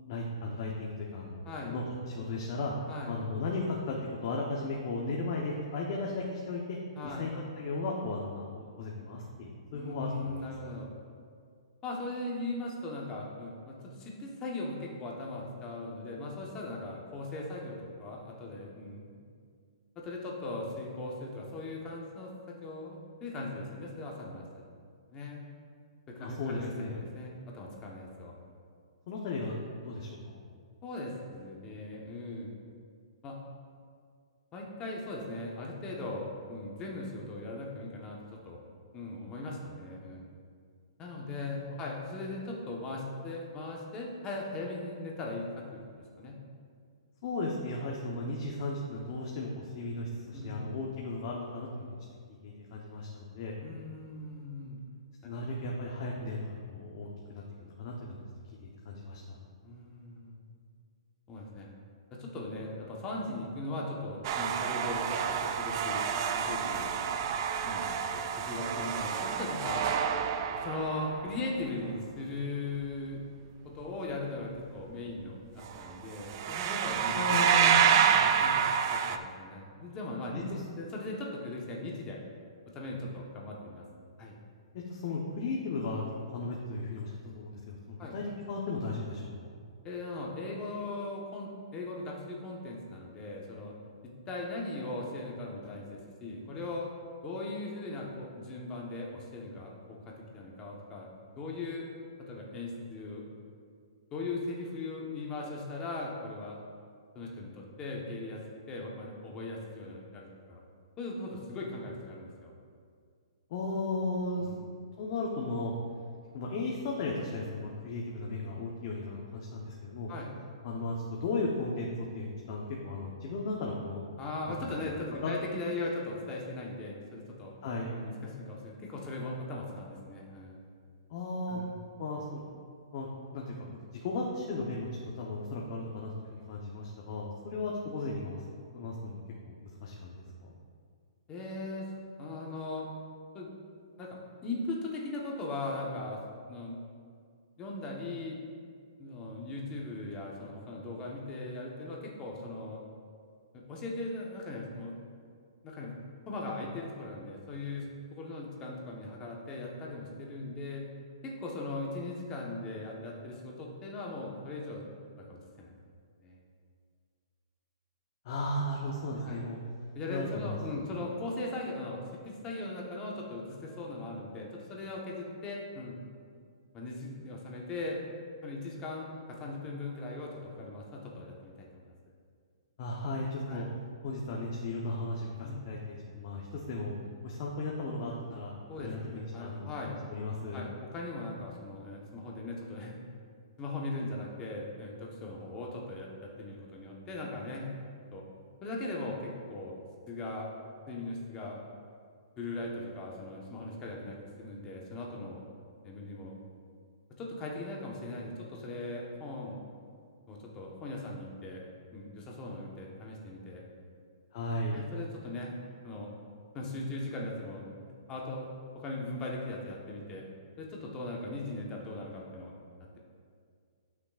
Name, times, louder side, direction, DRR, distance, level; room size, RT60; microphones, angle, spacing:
voice 1, 0.1-2.7 3.1-6.8 7.0-7.3 7.6-10.4 26.2-27.0 29.1-30.4 47.2-51.9 52.4-53.6 55.2-58.2 58.8-59.4 77.1-77.8 80.5-80.6 84.9-86.0 86.3-89.6 113.5-115.7 116.3-120.1 120.6-124.0 124.5-124.6 125.1-125.3 127.6-127.9 131.1-131.6 132.0-132.4 132.9-133.1 133.3-134.9 135.2-138.4 138.7-140.5 168.2-169.6 170.1-170.6 182.8-183.7 184.0-186.9 187.2-188.5 188.8-189.7 190.1-190.7 214.3-214.8, left 2 dB, 40° left, -3 dB, 0.9 m, -35 dB
voice 2, 1.4-1.8 2.9-3.1 7.0-7.3 9.7-10.9 11.8-19.1 20.0-24.6 25.1-25.4 26.1-28.3 30.8-32.5 33.2-33.4 34.5-38.2 38.4-38.6 38.9-40.3 41.0-45.8 46.2-46.3 50.3-50.8 53.6-54.8 55.2-55.5 59.6-60.4 61.3-61.7 62.1-66.0 66.3-67.0 67.6-69.8 70.5-73.2 73.6-77.3 77.6-82.2 82.7-83.8 84.2-84.3 88.0-88.1 89.8-93.7 94.0-96.9 97.2-100.0 100.3-101.1 101.4-101.9 102.2-103.2 104.1-106.6 107.1-108.4 108.7-110.6 111.0-112.5 114.4-114.6 120.1-120.3 124.2-127.5 127.9-130.6 131.5-131.8 141.3-141.9 142.2-142.9 143.3-143.5 144.0-146.2 146.5-146.8 147.6-148.4 149.0-152.8 153.5-155.0 155.6-155.9 156.3-160.9 161.2-164.8 165.2-165.7 166.2-166.4 169.2-169.4 169.9-176.0 176.7-178.0 178.4-181.7 183.5-183.7 185.4-185.6 188.7-190.0 190.5-193.0 193.6-197.7 198.1-198.2 198.6-199.7 200.1-200.5 200.9-201.6 202.4-205.4 205.8-206.4 207.1-209.6 210.3-211.6 211.9-213.6 214.5-215.5 215.8-216.1 216.5-218.5 218.7-220.3 220.6-222.5, left 2 dB, 20° left, -2 dB, 1.1 m, -39 dB
sound 1, 64.2-71.4 75.6-75.9 76.1-79.2, right 8 dB, 40° right, 0.4 m, -28 dB
11.5 x 5.9 x 2.4 m, 2.1 s
hypercardioid pair, 155°, 3 cm